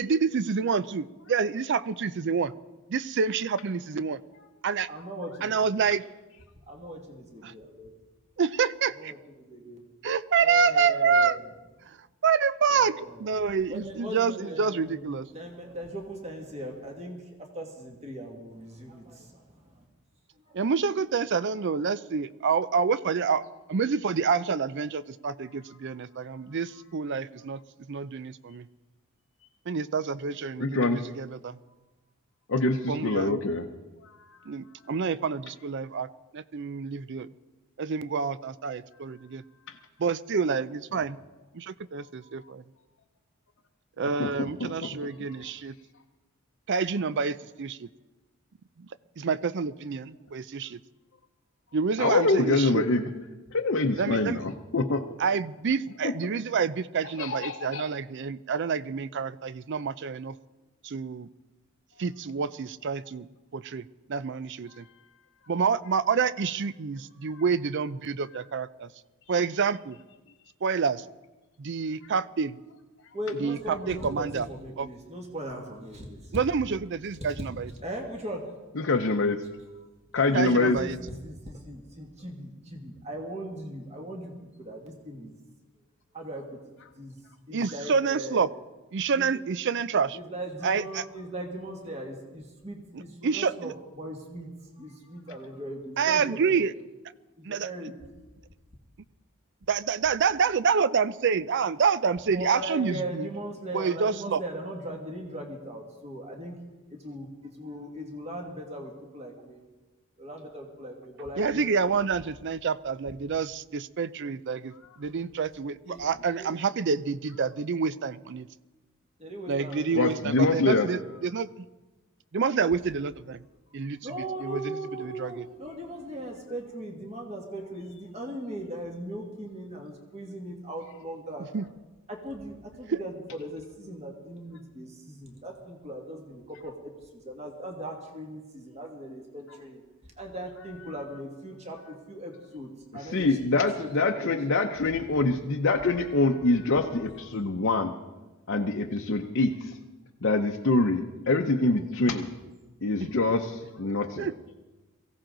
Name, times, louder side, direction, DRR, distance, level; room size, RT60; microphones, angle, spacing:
voice 1, 0.0-2.5 2.9-4.2 4.6-4.9 5.4-6.0 7.4-7.5 8.4-9.1 10.0-11.4 12.2-15.3 20.5-27.6 27.9-28.7 29.7-31.6 32.9-33.4 34.5-36.1 36.3-37.3 37.8-39.4 40.0-41.2 41.5-42.6 44.0-45.7 46.7-47.9 49.2-50.8 51.7-52.8 54.0-54.4 55.2-60.4 60.8-61.3 62.0-63.3 63.5-64.9 65.5-68.9 69.3-70.0 70.6-71.0 71.6-72.6 73.4-73.6 73.9-74.5 74.8-74.9 76.3-77.7 80.3-81.0 87.5-88.5 88.9-90.2 90.6-91.0 92.9-93.7 96.0-96.7 97.4-97.7 99.7-103.3 103.7-104.4 111.4-118.5 119.5-121.5 122.3-123.4 123.7-124.1 124.4-125.4 131.5-131.6 132.9-133.0 153.0-153.1 154.2-154.3, right 5 dB, 55° right, 17 dB, 0.5 m, -27 dB
voice 2, 4.9-5.7 6.7-7.9 8.9-9.8 10.4-11.4 12.7-13.4 13.7-19.8 20.5-20.6 73.1-76.3 77.2-77.5 77.8-78.4 80.3-84.3 84.6-85.4 86.1-86.6 87.0-87.2 87.5-88.5 89.1-89.3 90.1-94.5 94.8-96.7 97.4-97.9 102.3-106.6 106.9-109.6 110.2-111.8 115.8-116.5 119.2-120.0 124.0-131.5 132.1-136.7 137.1-139.8 140.2-144.4, right 1 dB, 30° right, 1 dB, 2.1 m, -39 dB
voice 3, 30.6-31.0 32.5-33.7 44.2-45.0 52.0-53.1 53.5-55.1 57.2-57.9 64.8-64.9 78.8-79.4 80.1-80.8 119.9-120.9 143.1-147.9 148.5-149.8 150.2-152.3 152.8-154.3, left 3 dB, 55° left, 3 dB, 0.8 m, -25 dB
23.0 x 15.5 x 3.9 m, 1.2 s
head